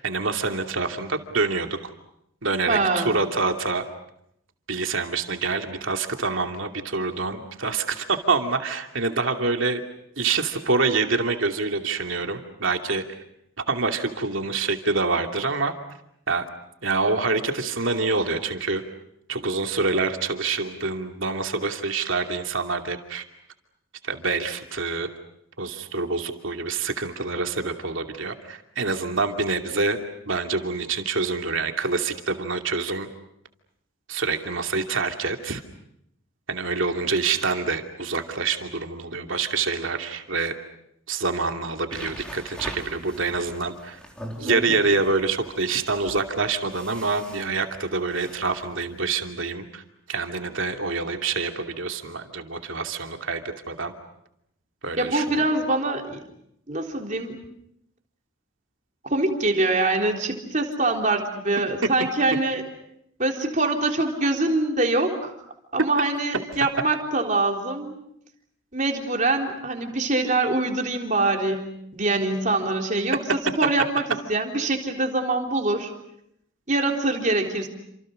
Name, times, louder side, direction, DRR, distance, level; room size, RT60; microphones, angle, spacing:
voice 1, 0.0-1.9 2.4-3.8 4.7-9.8 10.2-13.0 13.6-15.7 16.3-16.4 16.8-18.8 19.3-23.2 24.0-25.1 25.6-30.0 30.3-33.1 34.1-35.6 36.5-40.5 41.1-44.0 44.4-49.8 50.1-53.9 54.8-55.4, right 4 dB, 70° right, 4 dB, 2.7 m, -26 dB
voice 2, 2.7-3.1 55.0-56.2 56.7-57.4 59.1-62.6 63.2-65.3 65.7-67.9 68.7-73.2 73.6-74.0 74.3-75.9 76.7-77.7, right 2 dB, 35° right, 2 dB, 3.7 m, -24 dB
sound 1, 41.9-49.1, equal, 5° left, 4.1 m, -40 dB
29.5 x 27.0 x 6.6 m, 0.77 s
head